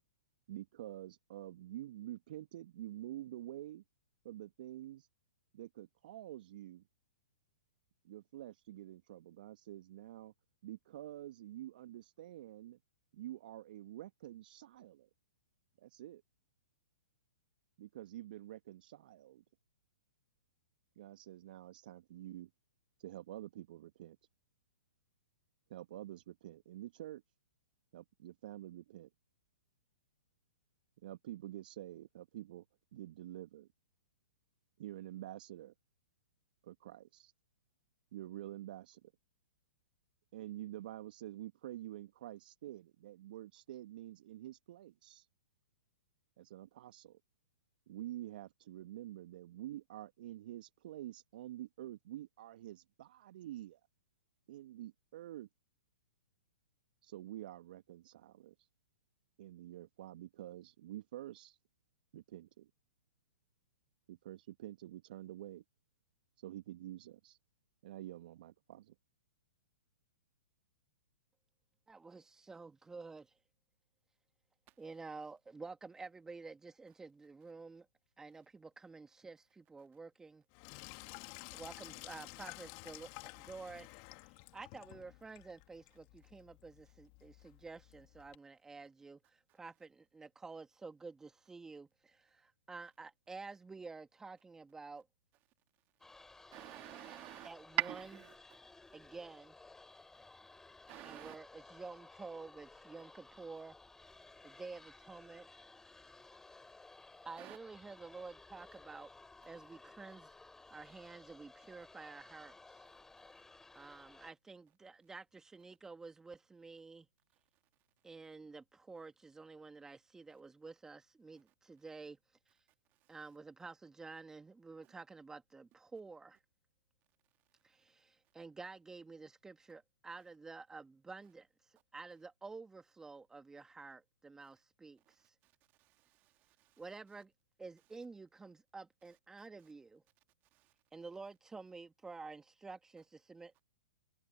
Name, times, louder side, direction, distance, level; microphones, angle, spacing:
voice 1, 0.5-3.8 4.2-5.1 5.5-6.8 8.0-10.3 10.6-12.8 13.1-15.1 15.8-16.2 17.8-19.4 21.0-22.5 23.0-24.2 25.7-27.2 27.9-29.1 31.0-32.7 32.9-33.7 34.8-35.7 36.6-37.3 38.1-39.1 40.3-45.3 46.4-47.2 47.9-53.8 54.5-55.5 57.0-58.5 59.4-61.6 62.1-62.7 64.1-65.6 66.4-67.4 67.8-68.9, right 13 dB, 55° right, 1.8 m, -48 dB
voice 2, 71.9-73.3 74.8-77.9 78.2-80.4 81.5-83.9 84.5-95.1 97.4-98.1 98.9-99.6 101.0-103.8 104.4-105.5 107.2-109.1 109.5-112.6 113.7-117.1 118.0-122.2 123.1-126.4 127.6-135.3 136.8-137.3 137.6-140.0 140.9-143.6, right 4 dB, 10° right, 2.2 m, -50 dB
Sink (filling or washing), 80.5-88.4, left 32 dB, 40° left, 2.2 m, -53 dB
sound 1, 96.0-114.3, left 3 dB, 5° left, 3.8 m, -58 dB
voice 3, 96.5-97.5 97.8-98.3 100.9-101.4 107.4-107.6, right 19 dB, 30° right, 1.9 m, -40 dB
figure-of-eight pair, 115°, 6 cm